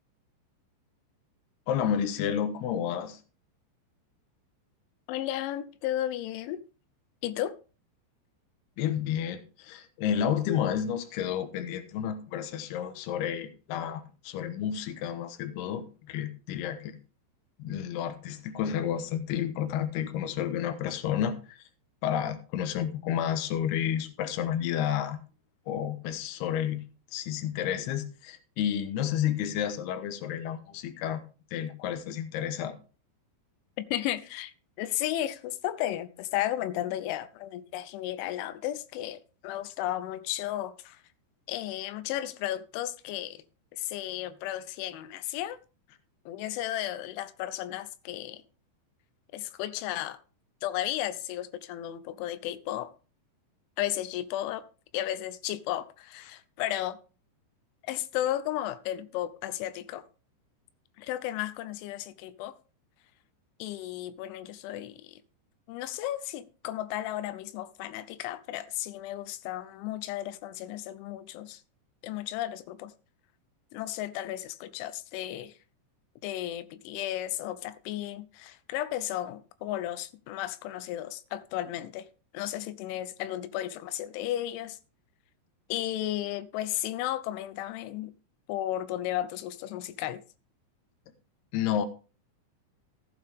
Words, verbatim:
Hola Maricielo, ¿cómo vas? Hola, ¿todo bien? ¿Y tú? Bien, bien. Eh, la última vez nos quedó pendiente una conversación sobre la, sobre música más que todo, que diría que lo artístico es algo bastante importante conocer de una persona para conocer un poco más sobre su personalidad o pues sobre sus intereses. Y no sé si quisieras hablarme sobre la música de la cual estás interesado. Sí, justo te, te estaba comentando ya de manera general antes que me gustaba mucho eh, muchos de los productos que se producían en Asia. Yo soy de las personas que escucha, todavía sigo escuchando un poco de K-pop, a veces J-pop y a veces J-pop, pero es todo como el pop asiático. Creo que el más conocido es el K-pop. Y bueno, yo soy, no sé si como tal ahora mismo fanática, pero sí me gustan muchas de las canciones de muchos, de muchos de los grupos. No sé, tal vez escuchas de, de B T S o Blackpink. Creo que son como los más conocidos actualmente. No sé si tienes algún tipo de información de ellos. Y pues si no, coméntame por dónde van tus gustos musicales. No.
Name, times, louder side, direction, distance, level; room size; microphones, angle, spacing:
voice 1, 1.7-3.2 8.8-17.0 17.6-21.6 22.0-25.2 25.7-26.9 27.1-32.8 91.5-91.9, left 9 dB, 70° left, 2.9 m, -31 dB
voice 2, 5.1-6.6 7.2-7.5 33.9-41.0 41.5-43.4 43.7-45.6 46.3-48.4 49.3-50.2 50.6-52.9 53.8-54.7 54.9-57.0 57.8-60.0 61.0-62.6 63.6-65.2 65.7-71.6 72.0-72.9 73.7-75.6 76.2-82.1 82.3-84.8 85.7-88.1 88.5-90.2, left 13 dB, 90° left, 3.2 m, -34 dB
14.5 x 8.7 x 3.5 m
omnidirectional pair, 5.3 m